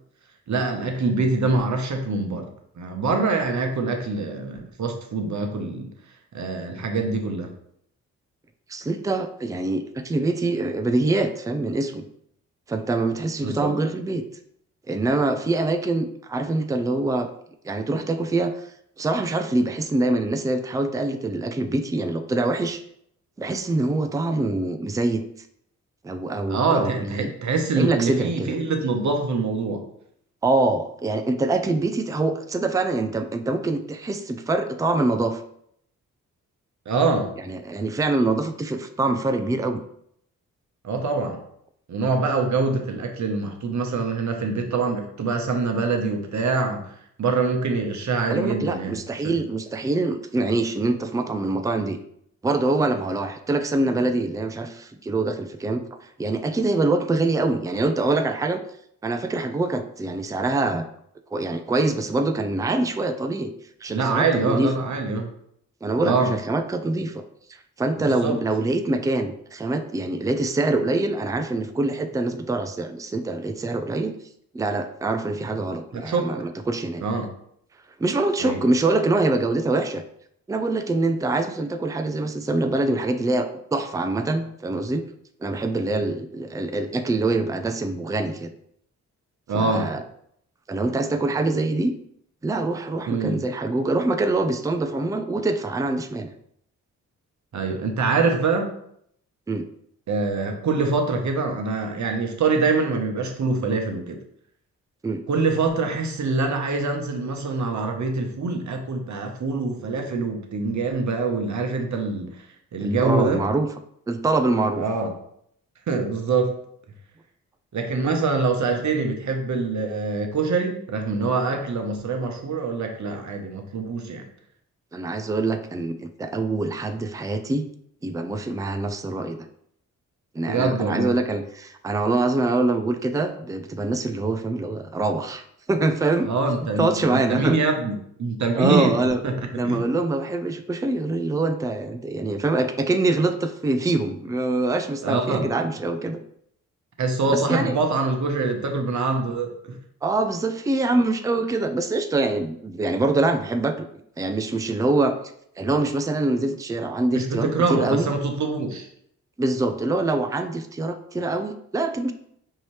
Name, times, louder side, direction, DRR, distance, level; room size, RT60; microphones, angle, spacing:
voice 1, 0.5-2.5 2.8-5.9 6.3-7.5 13.4-13.7 26.5-29.8 36.9-37.3 40.8-41.4 41.9-46.8 47.2-49.0 49.2-49.3 63.9-65.3 66.0-66.3 68.2-68.4 75.9-76.3 77.0-77.3 78.4-78.7 89.5-89.9 93.1-93.4 97.5-98.7 100.1-104.2 105.3-112.3 112.7-113.4 114.8-115.1 115.9-116.6 117.7-124.2 130.5-131.1 136.2-137.9 138.2-138.9 139.2-139.8 145.0-145.4 147.0-149.8 157.1-158.9, right 3 dB, 50° right, 4 dB, 0.9 m, -24 dB
voice 2, 8.7-12.1 12.7-14.2 14.9-17.3 17.6-18.6 19.0-22.8 23.4-25.2 26.0-27.3 27.8-28.5 30.4-35.4 37.5-39.8 48.3-52.0 52.4-55.8 56.2-58.6 59.0-60.9 61.3-63.5 63.8-64.7 65.8-67.2 67.5-74.2 74.5-77.0 78.0-80.0 80.5-85.0 85.4-88.5 89.5-90.0 90.7-91.9 92.4-96.3 99.5-99.7 105.0-105.2 112.8-113.7 114.1-114.9 124.9-127.7 128.0-129.5 130.3-135.4 135.7-136.3 136.8-137.6 138.5-139.2 139.6-146.2 147.3-147.8 150.0-153.9 154.2-155.2 155.6-158.1 159.4-162.1, right 2 dB, 10° right, 8 dB, 0.4 m, -24 dB
4.7 x 2.7 x 3.1 m, 0.70 s
hypercardioid pair, 40°, 36 cm